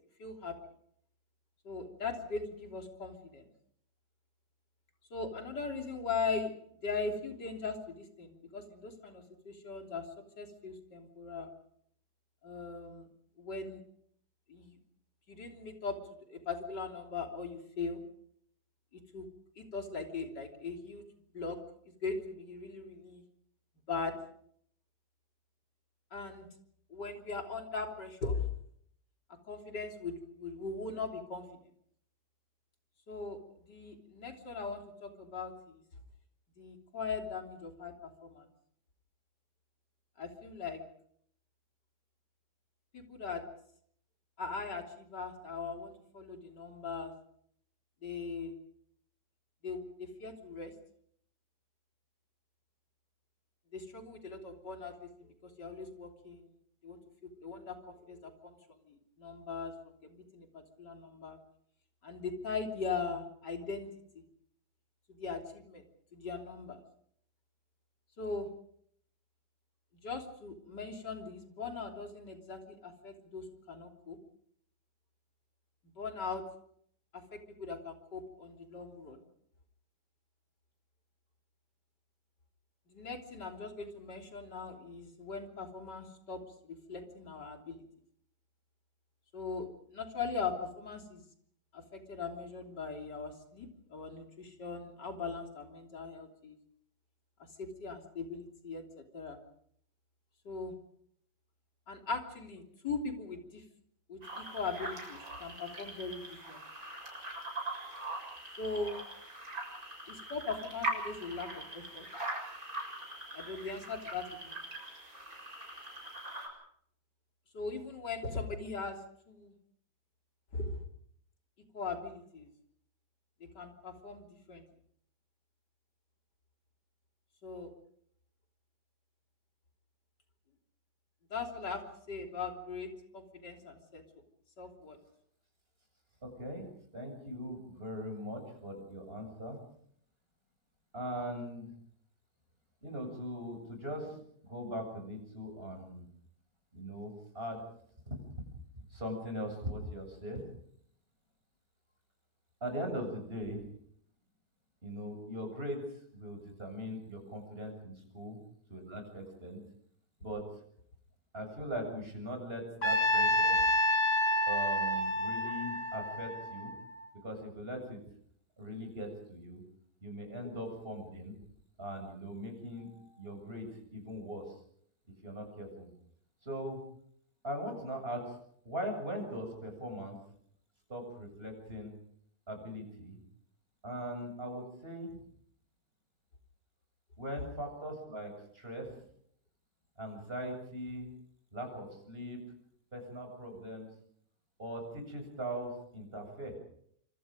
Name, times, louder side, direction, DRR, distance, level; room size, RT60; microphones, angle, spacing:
voice 1, 0.2-0.6 1.6-3.5 5.1-6.5 6.8-10.1 10.4-11.5 12.4-13.1 13.4-13.8 14.5-14.8 15.3-16.0 16.3-18.0 18.9-19.3 19.6-21.0 21.3-21.6 22.0-23.2 23.9-24.1 26.1-26.5 26.9-28.5 29.5-31.6 33.1-35.8 36.6-38.5 40.2-40.8 42.9-43.4 44.4-47.1 48.0-48.6 49.6-50.7 53.7-56.5 56.8-58.6 58.9-61.4 62.0-63.9 65.1-65.8 66.1-66.8 68.2-68.5 70.0-74.2 76.0-76.4 77.1-79.2 82.9-87.8 89.3-91.2 91.7-96.6 97.6-99.4 100.5-100.7 101.9-103.6 104.1-106.6 108.6-109.0 110.1-112.1 113.3-114.6 117.5-119.0 119.3-119.6 120.5-120.8 121.7-122.5 123.4-124.6 127.4-127.7 131.3-134.0 134.6-135.0 165.4-165.5, left 4 dB, 75° left, 3 dB, 4.0 m, -40 dB
sound 1, 104.2-116.5, right 1 dB, 55° right, 7.8 m, -42 dB
voice 2, 136.2-136.7 136.9-139.6 140.9-141.7 142.8-144.2 144.4-146.1 146.7-147.6 148.7-150.5 152.6-153.7 154.8-158.4 158.7-159.6 160.2-160.4 161.3-163.6 164.5-166.8 167.2-168.0 168.6-169.6 170.0-171.4 171.8-172.9 173.2-174.6 175.2-175.9 176.4-176.8 177.4-178.4 178.6-180.2 180.9-181.9 182.5-183.2 183.8-185.2 187.2-188.9 190.0-191.1 191.5-192.4 192.9-193.9 194.6-196.6, equal, 30° right, 4 dB, 7.7 m, -40 dB
Trumpet, 162.8-167.0, left 1 dB, 45° left, 4.7 m, -29 dB
26.5 x 26.5 x 5.2 m, 0.66 s
omnidirectional pair, 1.8 m